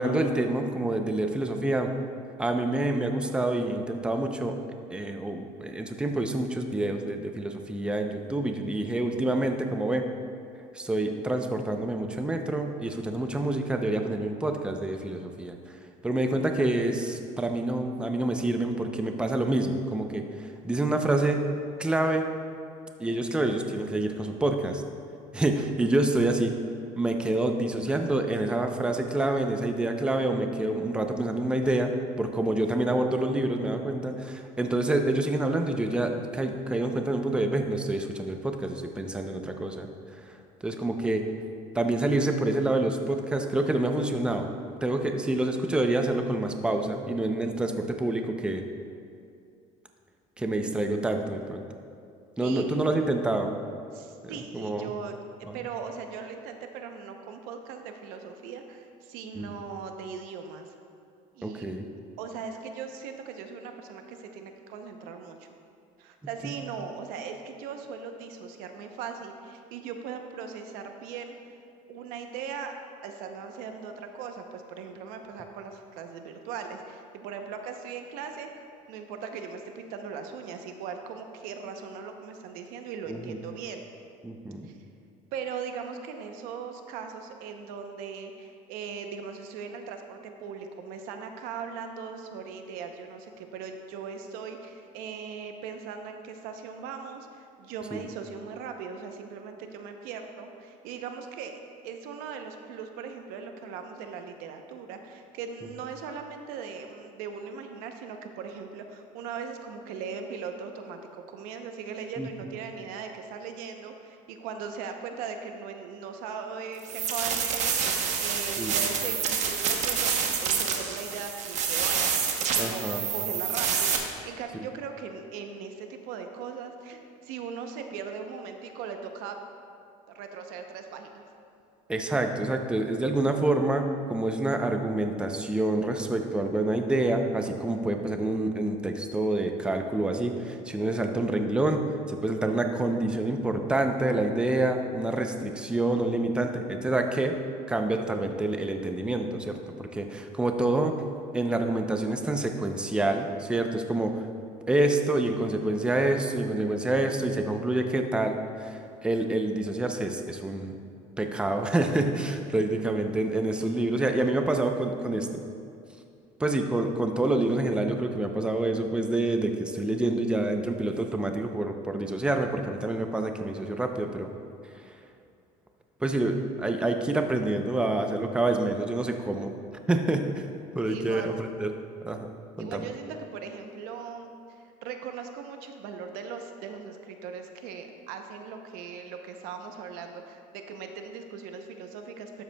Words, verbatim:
Hablando del tema, como de, de leer filosofía, a mí me, me ha gustado y he intentado mucho, eh, o en su tiempo hice muchos videos de, de filosofía en YouTube y dije últimamente, como ve, estoy transportándome mucho en metro y escuchando mucha música, debería ponerme un podcast de filosofía. Pero me di cuenta que es, para mí no, a mí no me sirven porque me pasa lo mismo, como que dicen una frase clave y ellos, claro, ellos tienen que seguir con su podcast. Y yo estoy así. Me quedo disociando en esa frase clave, en esa idea clave, o me quedo un rato pensando en una idea, por como yo también abordo los libros, me he dado cuenta. Entonces ellos siguen hablando y yo ya ca caí en cuenta en un punto de, ve, no estoy escuchando el podcast, estoy pensando en otra cosa. Entonces como que también salirse por ese lado de los podcasts creo que no me ha funcionado. Tengo que, si los escucho debería hacerlo con más pausa y no en el transporte público que, que me distraigo tanto de pronto. No, no, tú no lo has intentado. Sí, como... sí, yo, pero, o sea, yo lo intenté, pero no con podcast de filosofía, sino de idiomas. Y, ok. O sea, es que yo siento que yo soy una persona que se tiene que concentrar mucho. O sea, sí, no, o sea, es que yo suelo disociarme fácil y yo puedo procesar bien una idea estando haciendo otra cosa. Pues, por ejemplo, me pasa con las clases virtuales. Y, por ejemplo, acá estoy en clase, no importa que yo me esté pintando las uñas, igual como que razono lo que me están diciendo y lo entiendo bien. Pero digamos que en esos casos en donde, eh, digamos, estoy en el transporte público, me están acá hablando sobre ideas, yo no sé qué, pero yo estoy eh, pensando en qué estación vamos, yo me disocio muy rápido, o sea, simplemente yo me pierdo. Y digamos que es uno de los plus, por ejemplo, de lo que hablábamos de la literatura, que no es solamente de, de uno imaginar, sino que, por ejemplo, uno a veces como que lee en piloto automático, comienza, sigue leyendo y no tiene ni idea de qué está leyendo, y cuando se da cuenta de que no, no sabe qué acaba de leer, eh, una idea que se va a cogerla rápido. En cambio, yo creo que en, en este tipo de cosas, si uno se pierde un momentico, le toca retroceder tres páginas. Exacto, exacto. Es de alguna forma como es una argumentación respecto a alguna idea, así como puede pasar en un, en un texto de cálculo así. Si uno se salta un renglón, se puede saltar una condición importante de la idea, una restricción, un limitante, etcétera, que cambia totalmente el, el entendimiento, ¿cierto? Porque como todo en la argumentación es tan secuencial, ¿cierto? Es como esto y en consecuencia esto y en consecuencia esto y se concluye que tal. El, el disociarse es, es un pecado prácticamente en, en estos libros y a, y a mí me ha pasado con, con esto, pues sí, con, con todos los libros en general yo creo que me ha pasado eso, pues de, de que estoy leyendo y ya entro en piloto automático por, por disociarme, porque a mí también me pasa que me disocio rápido, pero pues sí, hay, hay que ir aprendiendo a hacerlo cada vez menos, yo no sé cómo, pero hay que aprender. Ajá, igual yo siento que, por ejemplo, reconozco mucho el valor de los, de los escritores que hacen lo que, lo que estábamos hablando, de que meten discusiones filosóficas, pero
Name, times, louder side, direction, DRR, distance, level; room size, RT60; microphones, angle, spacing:
voice 1, 0.0-1.9 2.4-4.6 4.9-10.0 10.7-15.5 16.0-20.2 20.6-21.5 21.8-22.2 23.0-24.8 25.3-26.5 27.0-39.9 40.6-41.2 41.7-44.5 44.8-48.6 50.4-51.6 52.4-53.5 54.5-54.9 59.4-59.5 61.4-61.9 66.4-66.5 83.1-83.4 84.2-84.7 97.9-98.0 112.2-112.3 118.6-118.8 122.6-123.1 131.9-147.4 147.7-151.0 151.3-154.3 154.7-160.8 161.2-165.4 166.4-174.3 176.0-179.5 179.9-180.5 180.7-181.7 182.0-182.3 182.6-182.9, right 2 dB, 5° right, 4 dB, 0.5 m, -27 dB
voice 2, 52.4-52.8 53.9-55.1 55.5-60.7 61.3-61.7 62.2-65.5 66.0-71.6 71.9-72.7 73.0-83.8 84.6-84.8 85.3-117.7 118.2-122.2 122.5-129.4 130.1-131.2 163.5-163.8 180.9-181.5 182.6-184.3 184.6-192.4, right 6 dB, 85° right, 6 dB, 0.7 m, -39 dB
sound 1, 116.8-124.0, right 7 dB, 55° right, 0.9 m, -27 dB
12.0 x 7.9 x 2.3 m, 2.4 s
cardioid pair, 120°, 15 cm